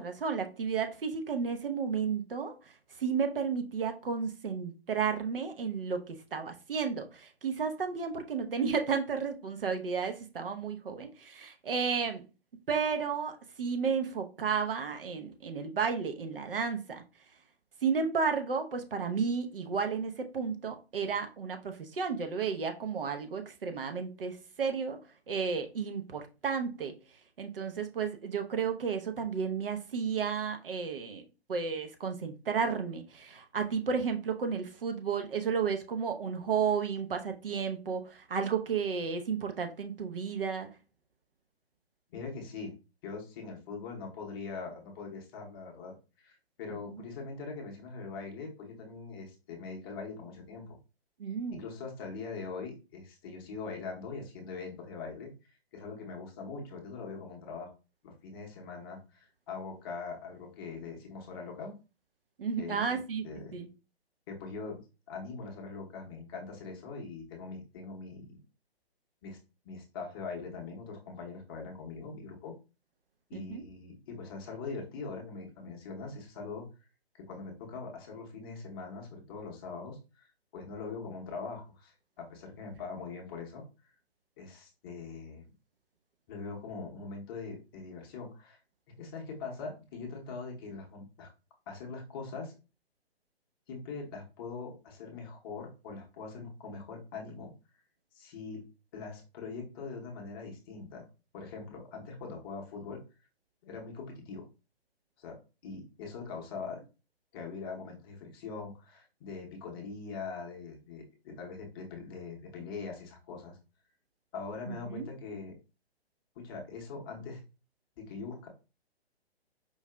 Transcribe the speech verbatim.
razón, la actividad física en ese momento sí me permitía concentrarme en lo que estaba haciendo. Quizás también porque no tenía tantas responsabilidades, estaba muy joven, eh, pero sí me enfocaba en, en el baile, en la danza. Sin embargo, pues para mí, igual en ese punto, era una profesión. Yo lo veía como algo extremadamente serio e importante. Entonces, pues yo creo que eso también me hacía, eh, pues, concentrarme. A ti, por ejemplo, con el fútbol, ¿eso lo ves como un hobby, un pasatiempo, algo que es importante en tu vida? Mira que sí, yo sin el fútbol no podría, no podría estar, la verdad. Pero Ujú. curiosamente ahora que mencionas el baile, pues yo también este, me dediqué al baile por mucho tiempo. Mm, Incluso hasta el día de hoy, este, yo sigo bailando y haciendo eventos de baile, que es algo que me gusta mucho. Yo no lo veo como un trabajo. Los fines de semana hago acá algo que le decimos hora loca, ujú. Ah, que, sí, sí, eh, sí. que pues yo animo las horas locas, me encanta hacer eso y tengo mi, tengo mi, mi, s- mi staff de baile también, otros compañeros que bailan conmigo, mi grupo. Ujú. Y, y pues es algo divertido, ahora que me lo mencionas, eso es algo que cuando me toca hacer los fines de semana, sobre todo los sábados, pues no lo veo como un trabajo, a pesar que me paga muy bien por eso, este, lo veo como un momento de, de diversión. Es que, ¿sabes qué pasa? Que yo he tratado de que las, mon- las- hacer las cosas siempre las puedo hacer mejor o las puedo hacer con mejor ánimo si las proyecto de una manera distinta. Por ejemplo, antes cuando jugaba fútbol era muy competitivo. O sea, y eso causaba que hubiera momentos de fricción, de piconería, de, de- de tal vez de, pe- pe- de- de peleas y esas cosas. Ahora me he dado Ujú. cuenta que, pucha, eso antes de que yo buscara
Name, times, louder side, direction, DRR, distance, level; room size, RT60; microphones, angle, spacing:
voice 1, 0.0-2.5 3.0-12.2 12.7-17.0 17.8-25.0 25.3-26.9 27.4-31.2 31.5-40.7 46.9-47.0 51.2-51.6 62.4-63.2 63.5-63.7 73.3-73.6 114.7-115.1, right 6 dB, 60° right, 6 dB, 0.8 m, -32 dB
voice 2, 42.1-42.7 43.0-50.8 51.5-55.3 55.7-57.7 58.0-61.7 62.6-63.0 63.2-63.6 64.3-64.8 65.1-68.4 69.2-69.4 69.6-72.5 73.3-76.7 77.1-83.6 84.4-85.5 86.3-88.6 89.0-91.3 91.7-92.6 93.7-97.5 98.1-98.6 98.9-101.1 101.3-103.0 103.6-104.4 105.2-105.4 105.6-106.8 107.3-113.6 114.3-115.5 116.4-117.4 118.0-118.5, left 4 dB, 20° left, 0 dB, 0.8 m, -42 dB
4.8 x 2.6 x 2.2 m, 0.31 s
figure-of-eight pair, 130°, 32 cm